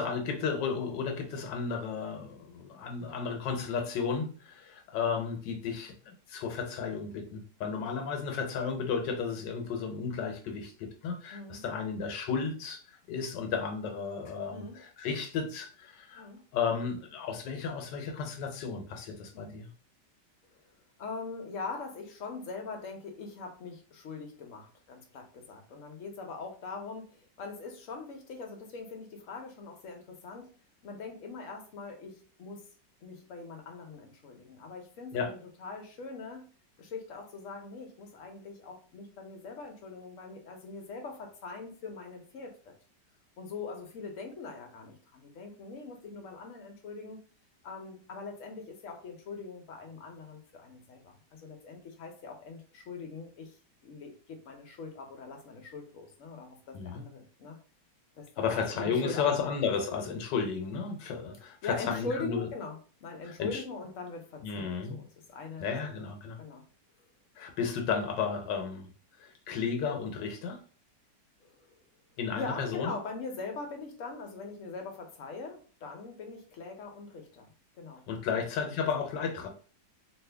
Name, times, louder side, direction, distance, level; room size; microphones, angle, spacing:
voice 1, 0.0-12.8 13.1-16.3 16.5-19.7 35.1-35.3 56.7-57.0 58.4-62.5 63.2-63.6 64.4-65.0 65.6-66.4 67.4-68.9 69.2-70.6 72.2-72.9 78.1-79.5, left 6 dB, 80° left, 1.3 m, -33 dB
voice 2, 11.3-11.6 14.5-14.8 16.1-16.4 19.3-19.6 21.0-30.5 30.8-32.6 33.0-36.5 36.8-42.7 43.4-47.2 47.6-53.6 53.8-57.6 58.2-59.5 61.6-65.7 66.4-66.6 71.4-71.7 72.4-78.0 78.3-78.4, left 4 dB, 55° left, 1.0 m, -42 dB
2.9 x 2.6 x 3.3 m
omnidirectional pair, 1.9 m